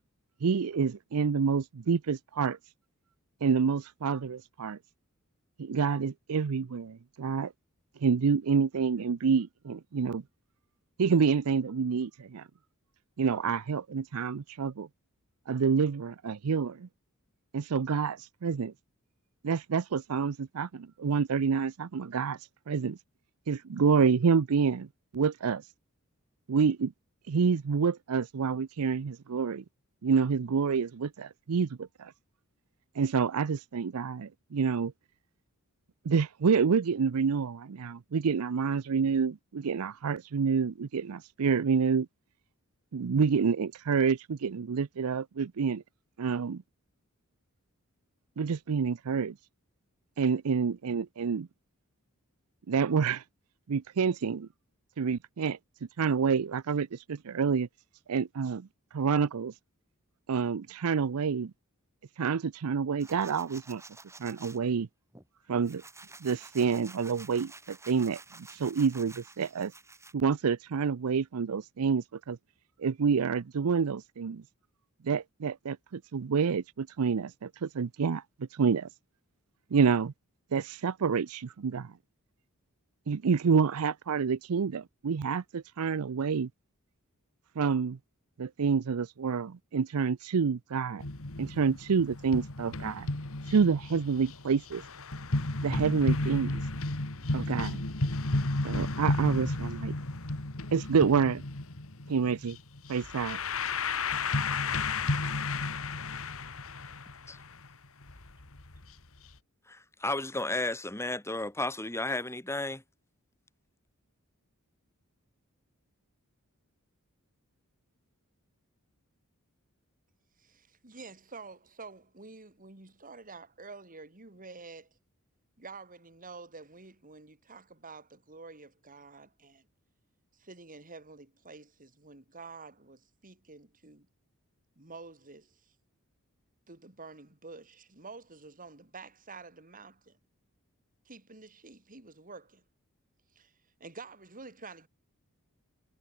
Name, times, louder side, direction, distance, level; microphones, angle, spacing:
voice 1, 0.4-2.6 3.4-4.8 5.6-7.5 8.0-10.2 11.0-12.4 13.2-14.9 15.5-16.9 17.5-18.7 19.4-22.4 22.7-23.0 23.5-24.9 25.1-25.6 26.5-26.9 27.3-29.6 30.0-32.1 33.0-34.9 36.1-42.1 42.9-45.8 46.2-46.6 48.4-49.3 50.2-51.5 52.7-53.2 53.7-54.5 55.0-55.6 56.0-57.7 58.1-58.7 58.9-59.5 60.3-61.5 62.2-63.8 64.2-64.9 65.5-65.8 66.2-68.2 68.5-69.7 70.1-72.4 72.8-74.4 75.0-78.2 78.5-78.9 79.7-80.1 80.5-81.9 83.1-86.5 87.6-88.0 88.4-91.0 91.4-93.1 93.5-94.8 95.6-96.6 97.3-97.8 98.6-99.9 100.7-101.4 102.1-102.6 102.9-103.4, right 6 dB, 80° right, 0.5 m, -28 dB
sound 1, 63.0-64.6 65.1-70.1, right 3 dB, 15° right, 3.9 m, -51 dB
sound 2, 91.0-109.0 109.3-109.4, left 2 dB, 70° left, 2.3 m, -33 dB
voice 2, 109.7-112.8, left 2 dB, 10° left, 2.6 m, -33 dB
voice 3, 120.4-124.9 125.6-129.6 130.4-134.1 134.8-135.5 136.7-140.2 141.1-142.6 143.4-143.5 143.8-144.9, right 4 dB, 40° right, 2.9 m, -48 dB
head